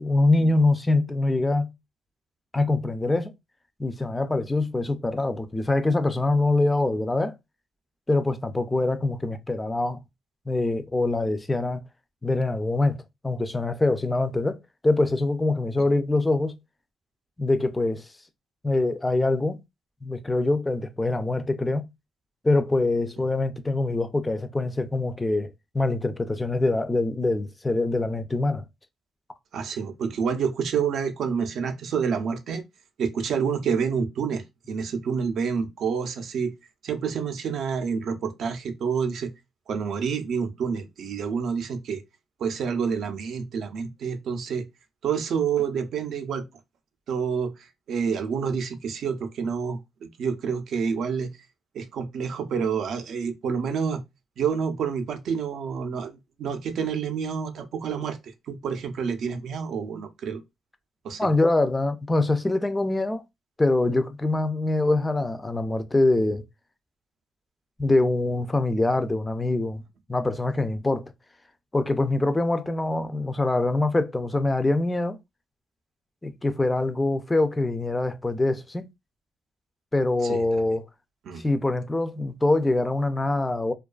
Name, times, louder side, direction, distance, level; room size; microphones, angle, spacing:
voice 1, 0.0-1.7 2.5-3.3 3.8-7.4 8.1-10.0 10.5-11.8 12.2-13.0 13.2-14.6 14.8-16.5 17.4-18.1 18.6-19.6 20.0-21.8 22.4-28.6 61.2-63.2 63.6-66.4 67.8-69.8 70.1-71.1 71.7-75.2 76.2-78.9 79.9-80.8 81.4-83.7, left 2 dB, 15° left, 0.3 m, -24 dB
voice 2, 29.5-32.6 33.0-36.5 36.8-39.3 39.7-42.0 42.4-44.7 45.0-46.4 47.1-51.3 51.7-54.0 54.4-60.4 61.0-61.3 80.2-80.7 81.3-81.4, right 6 dB, 70° right, 0.5 m, -28 dB
2.4 x 2.2 x 2.3 m
cardioid pair, 90°, 0 cm